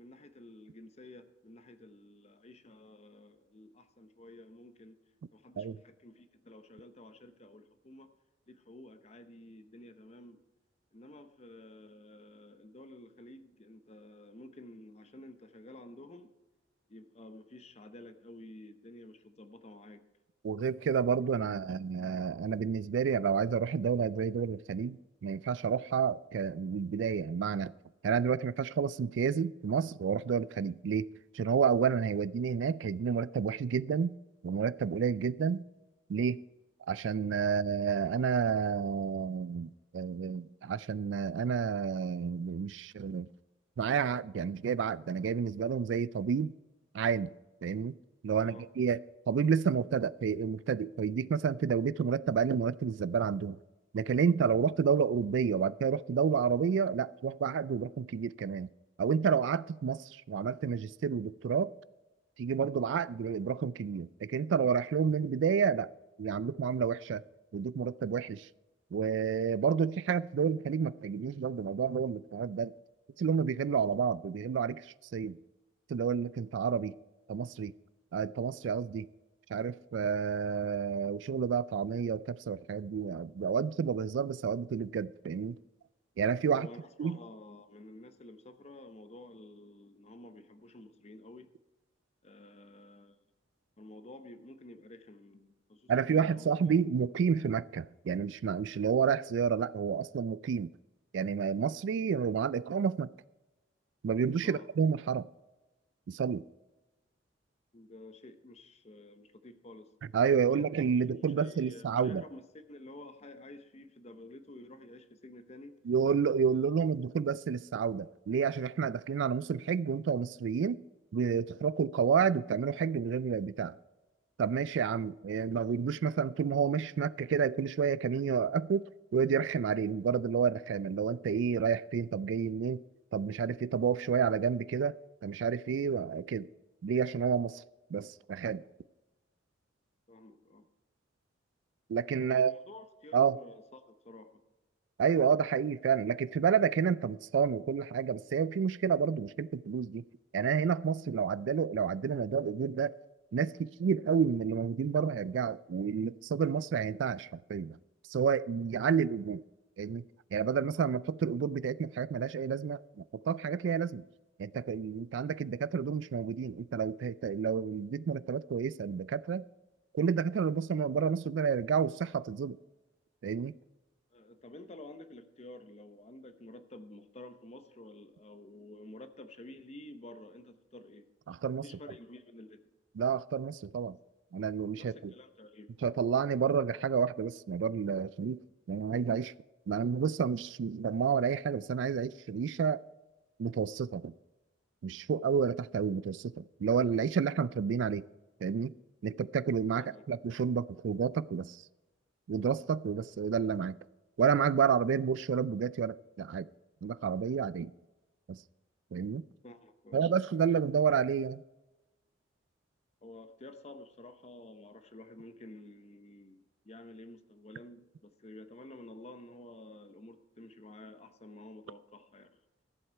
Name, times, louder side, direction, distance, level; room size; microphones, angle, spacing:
voice 1, 0.0-5.0 5.3-8.1 8.5-10.4 10.9-16.3 16.9-20.0 21.4-22.2 48.4-48.7 86.5-91.5 92.2-93.2 93.8-96.7 104.4-104.7 107.7-109.9 110.5-110.6 111.0-115.8 125.1-125.2 140.1-140.7 142.2-144.3 174.1-181.1 181.6-182.6 184.7-185.8 199.7-200.0 209.4-210.1 213.0-222.3, left 1 dB, 35° left, 0.8 m, -51 dB
voice 2, 20.4-25.0 25.2-27.7 28.0-31.1 31.3-34.2 34.4-35.6 36.1-36.4 36.9-43.3 43.8-46.5 46.9-47.3 47.6-47.9 48.2-49.0 49.3-53.6 53.9-58.7 59.0-61.7 62.4-65.9 66.2-67.2 67.5-68.5 68.9-72.7 73.2-74.8 75.1-75.4 75.9-76.9 77.3-77.7 78.1-79.1 79.5-85.6 86.2-86.7 87.0-87.2 95.9-100.7 101.1-103.1 104.0-105.3 106.1-106.4 110.1-112.2 115.9-120.8 121.1-123.8 124.4-128.8 129.1-132.8 133.1-134.9 135.2-136.5 136.8-137.6 137.9-138.6 141.9-142.5 143.1-143.4 145.0-150.0 150.3-152.9 153.3-157.8 158.1-159.4 159.8-160.0 160.3-164.0 164.4-169.4 169.9-172.6 173.2-173.5 181.3-181.6 183.0-184.0 184.3-185.1 185.8-188.4 188.7-189.3 189.7-192.8 193.4-194.1 194.8-198.0 198.4-198.7 199.0-201.6 202.3-203.8 204.2-206.5 206.8-207.7 208.3-208.4 208.9-209.3 209.9-211.4, right 7 dB, 75° right, 0.3 m, -30 dB
14.5 x 7.9 x 4.5 m
head